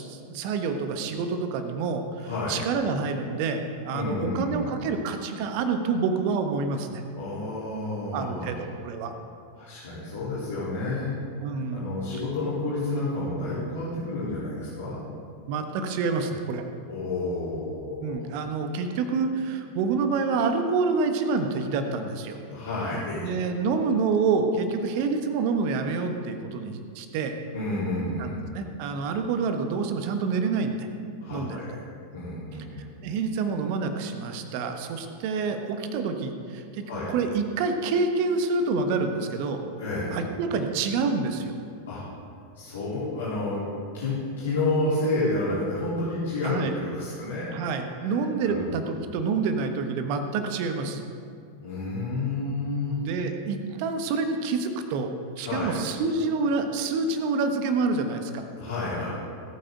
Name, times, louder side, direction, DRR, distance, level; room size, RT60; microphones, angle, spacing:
voice 1, 0.0-7.0 8.1-9.1 11.4-11.9 15.5-16.6 18.0-22.4 23.2-27.3 28.2-30.9 31.3-31.6 33.0-36.8 37.1-39.6 40.1-41.5 46.4-46.7 47.5-51.0 53.0-55.1 55.4-58.4, right 4 dB, 45° right, 6 dB, 1.2 m, -27 dB
voice 2, 2.2-2.6 3.9-4.7 7.1-8.6 9.6-11.1 11.7-15.0 16.9-18.3 22.5-23.3 27.5-28.5 31.2-31.8 32.1-32.8 36.9-37.1 39.8-40.2 41.9-42.0 42.5-43.6 43.9-47.5 48.0-48.1 48.4-48.7 51.6-53.0 55.4-55.8 58.6-59.1, left 2 dB, 65° left, -11 dB, 3.9 m, -30 dB
19.5 x 9.0 x 3.9 m, 2.4 s
figure-of-eight pair, 90°, 0 cm